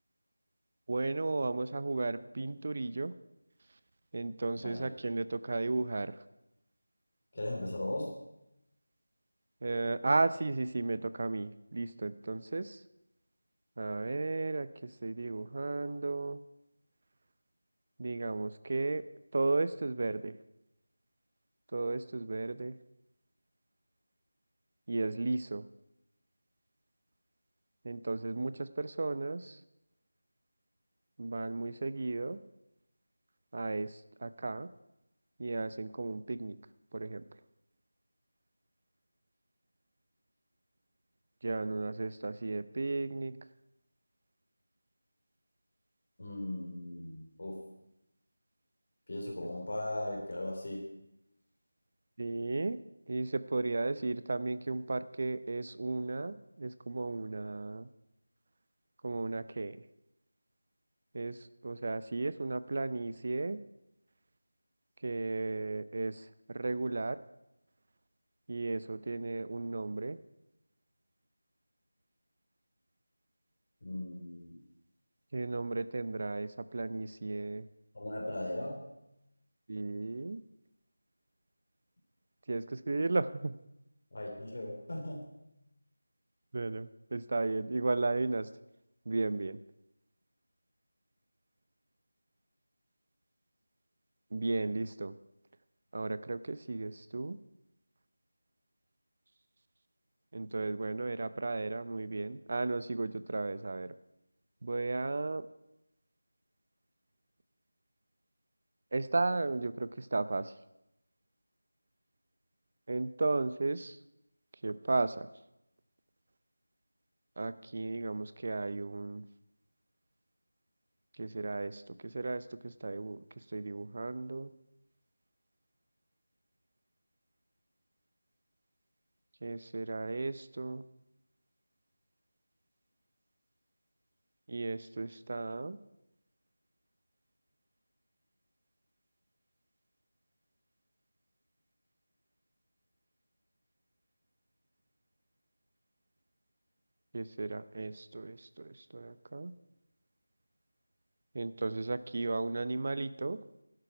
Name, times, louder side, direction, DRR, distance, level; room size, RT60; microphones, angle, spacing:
voice 1, 0.9-3.1 4.1-6.1 9.6-12.8 13.8-16.4 18.0-19.0 19.3-20.4 21.7-22.8 24.9-25.6 27.8-29.6 31.2-32.4 33.5-34.7 35.4-36.6 36.9-37.2 41.4-43.3 52.2-52.8 53.1-57.9 59.0-59.8 61.1-63.6 65.0-67.2 68.5-70.2 75.3-77.7 79.7-80.4 82.5-83.6 86.5-88.5 89.1-89.6 94.3-95.1 95.9-97.4 100.3-103.9 104.6-105.5 108.9-110.5 112.9-114.0 114.6-115.3 117.4-119.3 121.2-123.2 123.5-124.5 129.4-130.8 134.5-135.8 147.1-149.5 151.3-153.4, right 3 dB, 40° right, 14 dB, 0.6 m, -34 dB
voice 2, 7.3-8.1 46.2-47.6 49.1-50.9 73.8-74.6 77.9-78.8 84.1-85.3, left 1 dB, 50° left, -1 dB, 3.6 m, -38 dB
17.5 x 11.5 x 4.7 m, 0.87 s
figure-of-eight pair, 165°, 0 cm